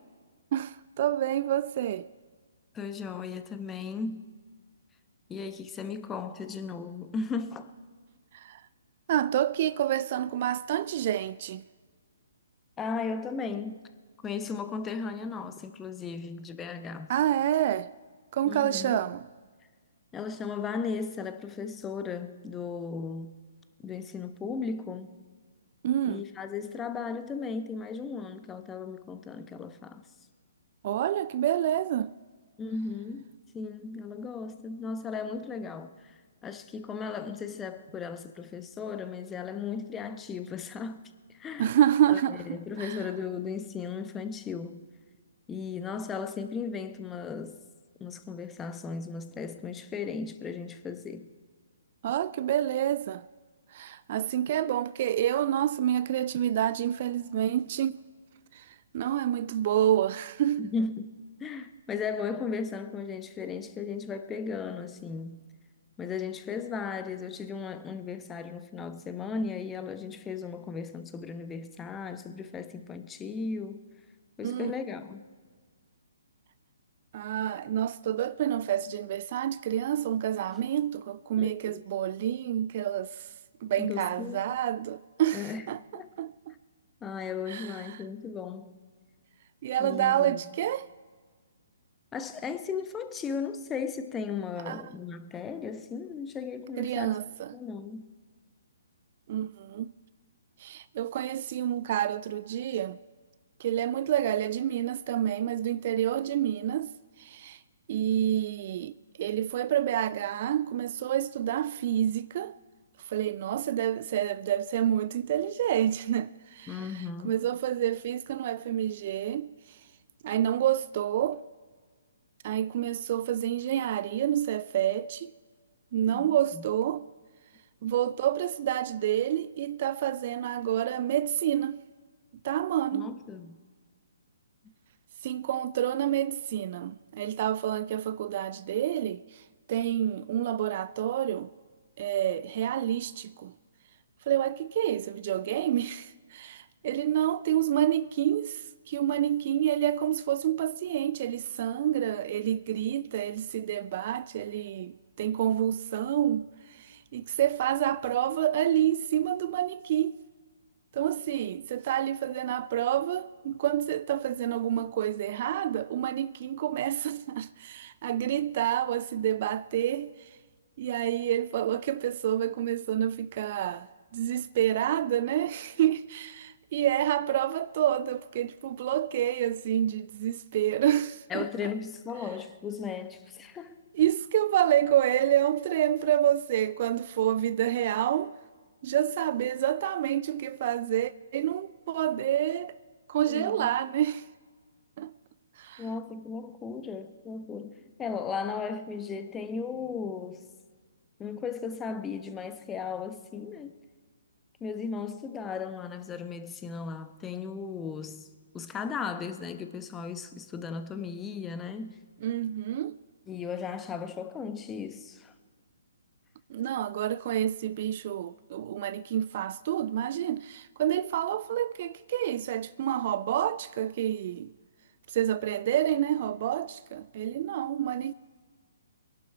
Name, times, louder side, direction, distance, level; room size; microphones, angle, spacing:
voice 1, 0.5-2.1 8.3-8.6 9.1-11.6 17.1-17.9 18.3-19.2 25.8-26.2 30.8-32.1 41.6-43.0 52.0-53.3 53.7-58.0 58.5-60.7 74.4-74.7 77.1-83.3 83.6-85.8 86.2-86.5 87.5-88.0 89.6-90.9 94.7-94.8 96.8-97.5 99.3-99.9 100.6-103.0 103.6-106.9 107.2-107.6 107.9-112.6 113.0-119.8 120.2-121.4 122.4-125.3 125.9-127.1 127.8-131.8 132.4-133.1 135.2-141.5 142.0-143.5 144.3-160.2 160.9-170.4 170.8-181.5 183.9-188.3 188.8-192.8 193.1-194.2 195.0-195.1 195.6-195.8 212.2-213.0 216.5-224.5 225.1-228.1, right 11 dB, 45° right, 0.3 m, -28 dB
voice 2, 2.7-4.3 5.3-7.7 12.8-13.8 14.2-17.1 18.5-19.0 20.1-23.3 23.8-25.2 26.0-30.1 32.6-41.0 41.3-41.7 42.1-44.9 45.5-47.6 48.0-51.3 60.6-61.1 61.4-65.4 66.0-73.8 74.4-75.2 81.4-81.8 83.8-84.4 85.3-85.6 85.9-86.1 87.0-88.8 89.8-90.4 92.1-97.2 97.5-98.1 116.7-117.4 126.1-126.6 132.9-133.6 181.3-183.8 193.2-193.7 195.8-200.5 201.2-203.7 204.6-208.3 208.5-212.0 213.3-215.3, left 5 dB, 15° left, 0.9 m, -36 dB
23.5 x 11.0 x 4.4 m
figure-of-eight pair, 130°, 0 cm